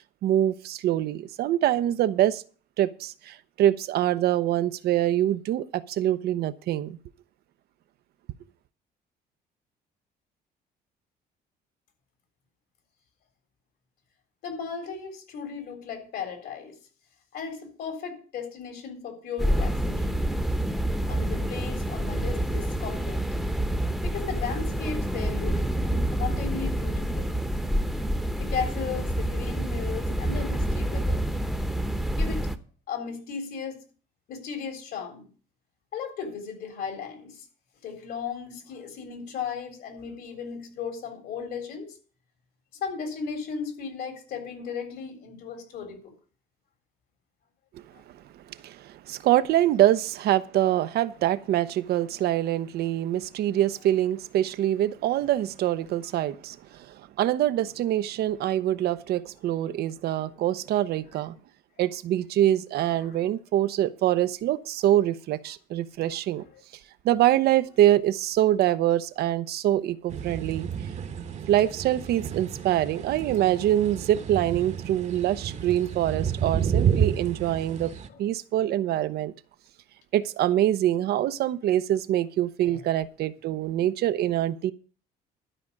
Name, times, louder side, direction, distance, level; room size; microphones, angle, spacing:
voice 1, 0.2-2.4 2.8-7.0 47.7-47.8 48.5-61.3 61.8-66.4 67.0-70.7 71.5-77.9 78.2-79.3 80.1-84.7, right 12 dB, 70° right, 0.8 m, -25 dB
voice 2, 14.4-16.8 17.3-20.2 21.1-23.3 24.0-27.4 28.4-31.2 32.2-32.5 32.9-33.8 34.3-35.3 35.9-37.4 37.8-41.9 42.8-46.1 78.1-78.2 82.7-82.8, left 6 dB, 70° left, 3.8 m, -36 dB
sound 1, 19.4-32.6, right 1 dB, ahead, 1.0 m, -27 dB
sound 2, 70.1-78.1, right 8 dB, 45° right, 1.1 m, -30 dB
12.5 x 5.1 x 8.6 m
cardioid pair, 110°, 17 cm